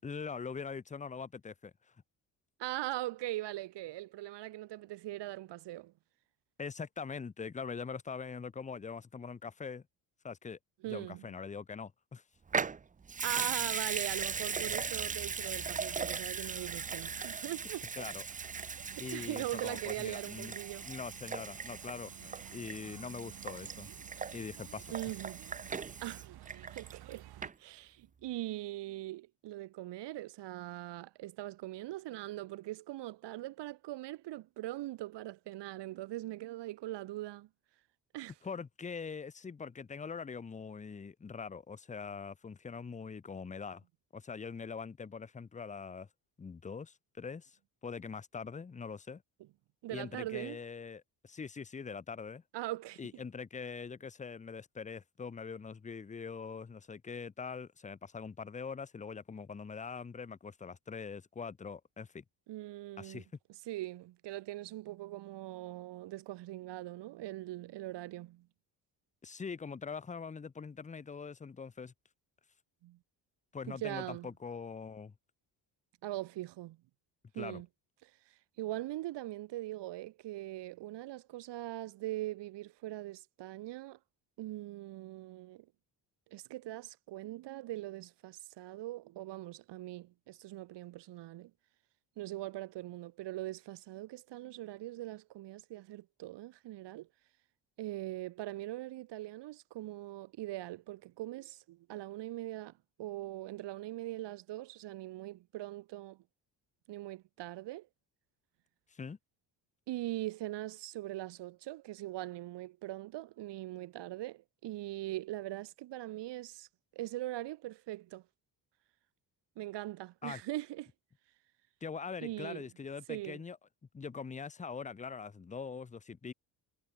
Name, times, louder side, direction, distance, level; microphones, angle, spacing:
voice 1, 0.0-1.9 6.6-9.8 10.2-10.6 10.9-12.2 18.0-18.2 19.0-20.6 20.8-23.9 24.3-24.9 38.4-43.8 44.1-46.1 46.4-47.6 47.8-49.2 49.9-52.4 53.0-62.2 63.0-63.3 69.2-71.9 73.5-75.1 77.4-77.6 108.9-109.2 120.2-120.4 121.8-123.6 123.9-126.3, left 5 dB, 20° left, 1.1 m, -43 dB
voice 2, 2.6-5.9 10.8-11.3 13.2-17.9 18.9-20.9 24.9-25.4 26.0-26.3 26.7-27.3 27.6-37.5 38.1-38.3 49.4-49.5 49.8-50.6 52.5-53.0 62.5-63.2 63.7-68.5 72.8-73.0 73.7-74.3 76.0-76.8 77.3-77.7 78.0-84.0 84.4-85.7 86.3-91.5 92.2-97.1 97.8-102.7 103.0-106.2 106.9-107.9 109.9-116.7 116.9-118.2 119.5-120.9 122.2-122.6 123.1-123.4, right 16 dB, 90° right, 3.2 m, -41 dB
Water tap faucet / Sink (filling or washing) / Liquid, 12.5-27.1 27.4-27.5, right 5 dB, 20° right, 0.9 m, -38 dB
sound 1, 13.8-27.5, right 14 dB, 65° right, 3.3 m, -53 dB
cardioid pair, 175°, 41 cm